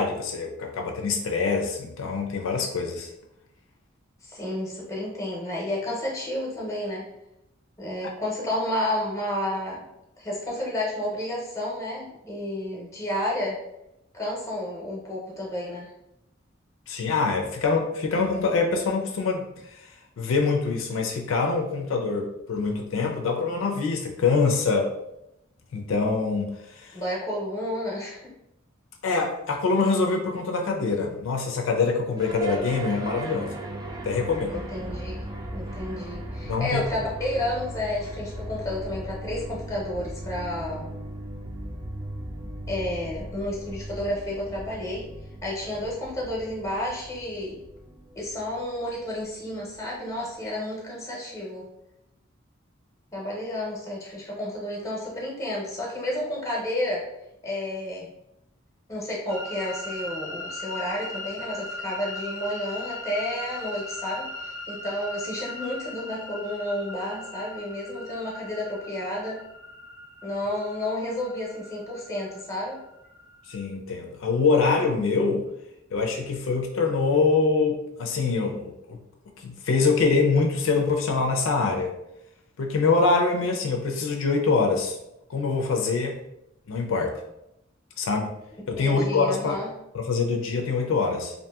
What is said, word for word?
você acaba tendo estresse, então tem várias coisas. Sim, super entendo, né? E é cansativo também, né? É, quando se torna uma, uma responsabilidade, uma obrigação, né? E diária, cansa um, um pouco também, né? Sim, ah, é ficar no, ficar no computador. É, a pessoa não costuma ver muito isso, mas ficar no computador por muito tempo dá problema na vista, cansa. Então, Dói a coluna. é, a coluna resolveu por conta da cadeira. Nossa, essa cadeira que eu comprei, cadeira gamer, é maravilhosa. Até recomendo. Entendi, entendi. Não É, eu tem. trabalhei anos é, de frente para o computador também, para três computadores, para um estúdio de fotografia que eu trabalhei. Aí tinha dois computadores embaixo e, e só um monitor em cima, sabe? Nossa, e era muito cansativo. Trabalhei anos é, de frente para o computador, então eu super entendo. Só que mesmo com cadeira, é, não sei qual que é o seu, o seu horário também, né? Mas eu ficava de manhã até a noite, sabe? Então eu sentia muito dor na coluna, na lombar, sabe? Mesmo tendo uma cadeira apropriada, não, não resolvia assim cem por cento, sabe? Sim, entendo. Ah, O horário meu, eu acho que foi o que tornou, assim, o, o que fez eu querer muito ser um profissional nessa área. Porque meu horário é meio assim, eu preciso de oito horas. Como eu vou fazer, não importa, sabe? Eu tenho oito Entendi, horas para aham. fazer do dia, eu tenho oito horas.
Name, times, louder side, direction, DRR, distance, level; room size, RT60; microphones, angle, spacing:
voice 1, 0.0-3.1 16.9-19.8 20.2-24.9 25.7-26.5 26.8-27.0 29.0-33.5 34.0-34.6 36.4-36.9 73.5-75.4 75.9-79.0 79.4-81.9 82.6-85.0 85.3-86.2 86.7-87.1 88.0-88.3 88.7-89.6 89.9-91.3, left 4 dB, 90° left, 2 dB, 0.4 m, -24 dB
voice 2, 4.2-7.1 7.8-9.8 10.2-13.6 14.1-15.9 26.9-28.2 34.5-35.2 35.5-41.0 42.7-45.1 45.4-47.6 48.1-51.7 53.1-57.0 57.4-58.1 58.9-69.4 70.2-72.8 88.8-89.7, left 1 dB, 15° left, -4 dB, 0.8 m, -31 dB
sound 1, 32.2-50.5, right 1 dB, 20° right, 0.3 m, -38 dB
sound 2, 59.3-73.6, left 2 dB, 75° right, 1.5 m, -39 dB
2.7 x 2.5 x 2.3 m, 0.84 s
head